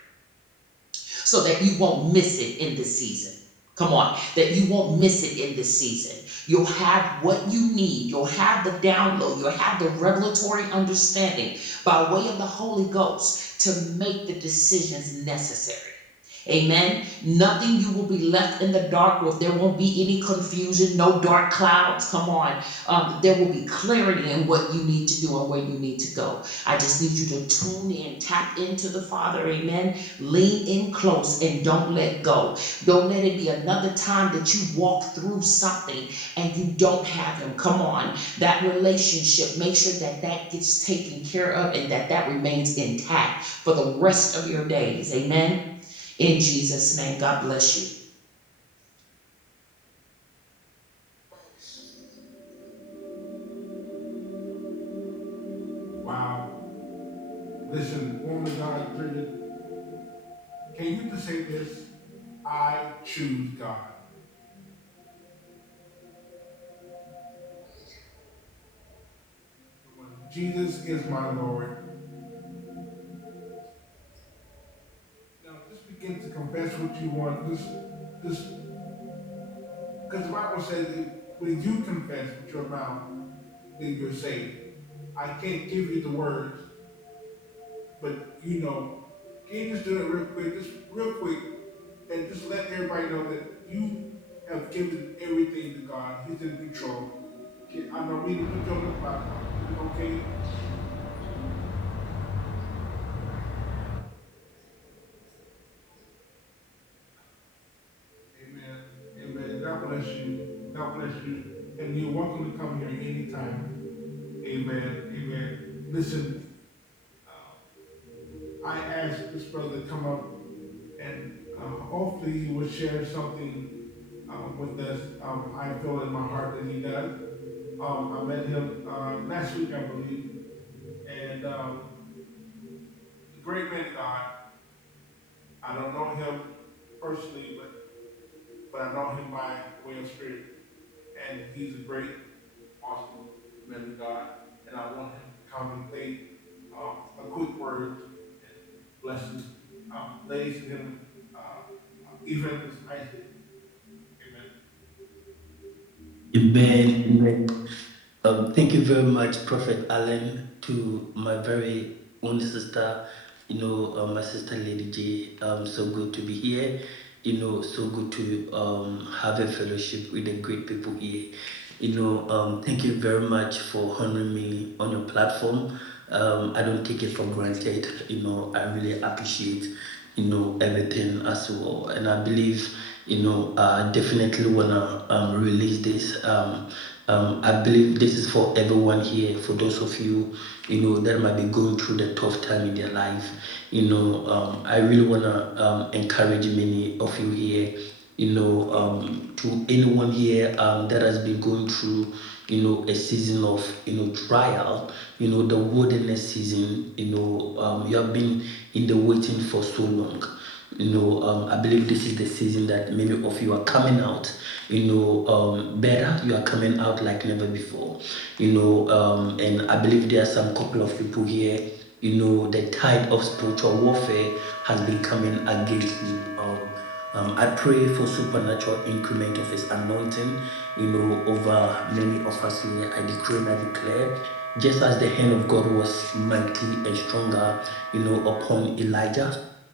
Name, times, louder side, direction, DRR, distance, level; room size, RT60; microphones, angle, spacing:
voice 1, 1.0-3.3 3.8-15.9 16.3-45.6 45.8-47.9, right 1 dB, 25° right, -1 dB, 0.5 m, -23 dB
voice 2, 51.3-65.4 66.3-66.4 66.8-68.4 68.8-69.0 69.8-73.6 74.2-74.8 75.4-101.6 105.1-105.6 108.3-116.4 117.3-134.3 135.3-154.5 155.0-157.6, left 1 dB, 20° left, -7 dB, 1.1 m, -34 dB
Traffic in Almaty city, 98.4-104.0, left 4 dB, 65° left, 0.4 m, -32 dB
voice 3, 156.3-157.8 158.2-161.9 162.2-197.9 198.2-221.6 222.0-239.4, right 2 dB, 80° right, 4 dB, 0.6 m, -24 dB
Wind instrument woodwind instrument, 223.2-238.5, right 3 dB, 55° right, 0.9 m, -33 dB
4.6 x 3.2 x 2.8 m, 0.80 s
head